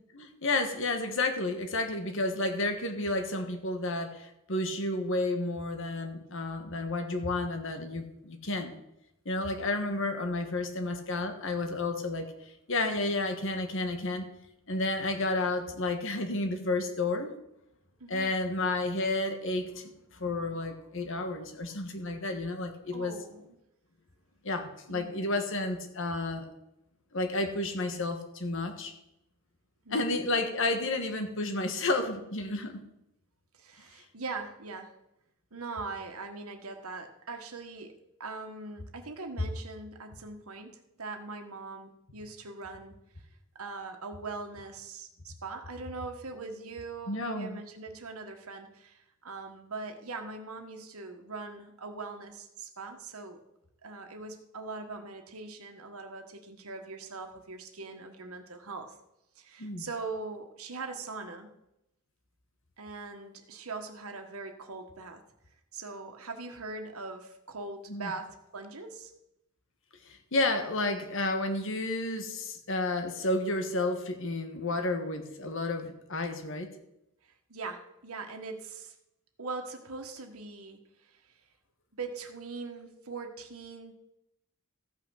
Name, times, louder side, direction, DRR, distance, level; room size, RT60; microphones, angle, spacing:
voice 1, 0.1-8.7 9.2-14.3 14.7-17.3 18.1-19.9 20.2-23.2 24.4-26.5 27.1-28.9 29.9-32.8 47.1-47.6 59.6-59.8 67.9-68.1 70.1-76.7, left 2 dB, 60° left, 6 dB, 1.5 m, -31 dB
voice 2, 18.0-18.3 22.9-23.6 24.9-25.2 29.8-30.1 33.6-34.9 35.5-37.9 38.2-43.0 43.6-53.4 53.8-58.9 59.4-61.5 62.8-65.2 65.7-69.1 77.2-78.9 79.4-81.1 81.9-83.9, right 3 dB, 85° right, 5 dB, 1.5 m, -41 dB
14.5 x 5.8 x 6.4 m, 0.85 s
head